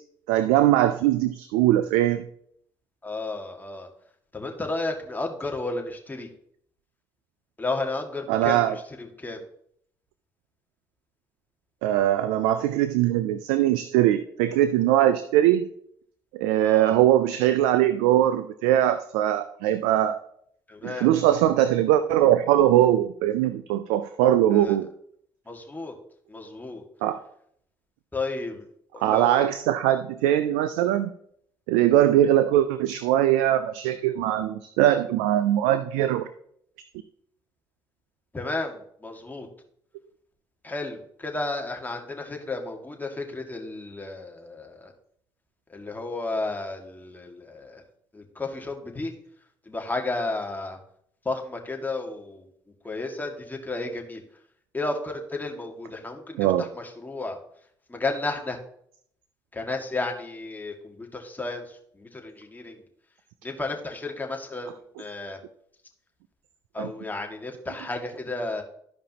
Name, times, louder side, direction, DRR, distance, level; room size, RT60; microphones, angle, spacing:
voice 1, 0.3-2.2 8.3-8.8 11.8-15.6 16.3-20.2 20.8-24.9 27.0-27.2 29.0-31.1 31.7-36.3 56.4-56.7 66.8-66.9, right 12 dB, 85° right, 11 dB, 0.4 m, -21 dB
voice 2, 3.0-3.9 4.3-6.3 7.6-8.7 9.2-9.4 16.6-16.9 20.7-21.1 24.5-24.7 25.5-25.9 26.3-26.8 28.1-28.6 28.9-29.5 38.3-38.7 39.0-39.5 40.6-44.8 45.7-47.8 48.1-49.1 49.7-50.8 51.3-52.4 52.8-54.2 54.7-56.5 57.0-57.4 57.9-58.6 59.5-61.6 62.0-62.7 63.4-64.7 65.0-65.4 66.7-68.6, left 2 dB, 20° left, 2 dB, 1.9 m, -32 dB
13.5 x 5.1 x 2.9 m, 0.66 s
supercardioid pair, 60°, 10 cm